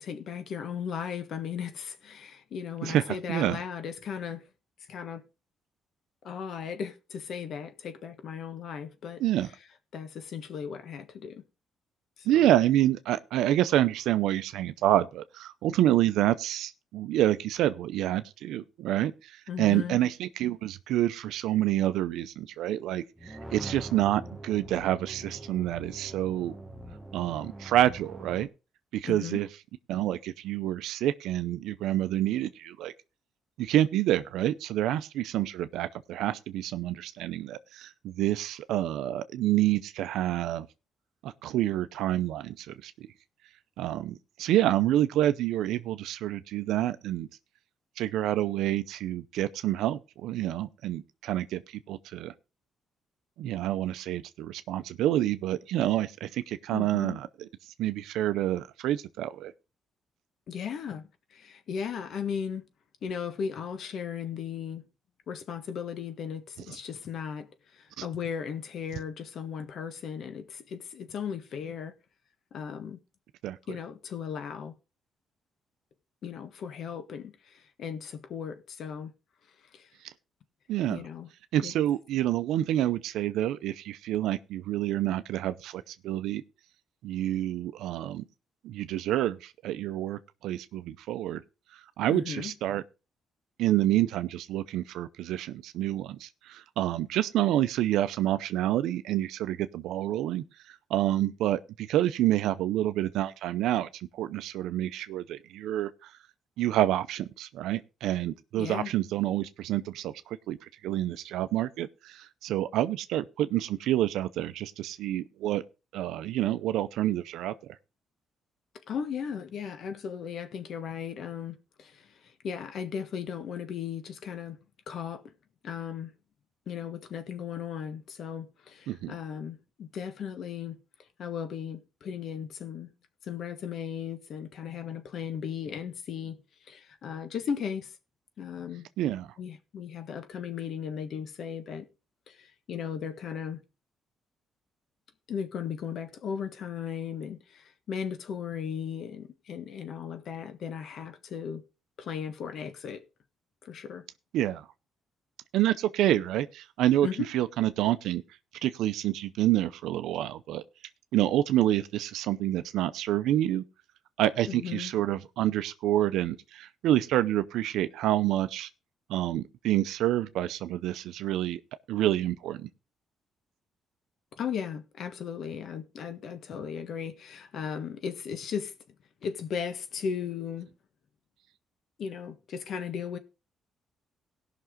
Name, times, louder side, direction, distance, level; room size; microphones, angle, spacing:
voice 1, 0.0-4.4 4.9-5.2 6.2-9.2 9.9-11.4 12.2-12.3 19.5-20.0 29.0-29.4 56.7-57.2 60.5-62.6 63.0-64.8 65.3-71.9 72.5-73.0 73.7-74.7 76.2-79.1 79.7-79.9 80.9-81.3 81.6-81.7 92.1-92.5 108.5-108.9 118.9-124.6 124.9-125.3 125.6-126.1 126.7-130.8 131.2-132.9 133.2-137.9 138.4-138.9 139.4-141.9 142.3-143.6 145.3-151.6 152.0-153.0 153.6-154.0 157.0-157.3 164.5-164.9 174.4-178.7 179.2-180.7 182.0-183.2, left 7 dB, 65° left, 1.4 m, -36 dB
voice 2, 2.8-3.6 9.2-9.5 12.3-26.5 27.1-28.5 28.9-29.5 29.9-32.9 33.6-40.7 41.2-43.1 43.8-47.3 48.0-52.3 53.4-57.5 57.8-59.5 68.0-68.1 73.4-73.6 80.0-80.1 80.7-81.0 81.5-86.4 87.0-88.2 88.6-91.4 92.0-92.8 93.6-106.1 106.6-110.6 110.8-115.6 115.9-117.8 128.9-129.1 139.0-139.3 154.3-154.6 155.5-157.1 157.3-158.2 158.6-160.6 161.1-163.6 164.2-168.7 169.1-171.6 171.9-172.7, right 13 dB, 85° right, 0.6 m, -28 dB
sound 1, 23.2-28.5, right 1 dB, 5° right, 1.7 m, -43 dB
18.0 x 6.0 x 3.7 m
cardioid pair, 90°, 0 cm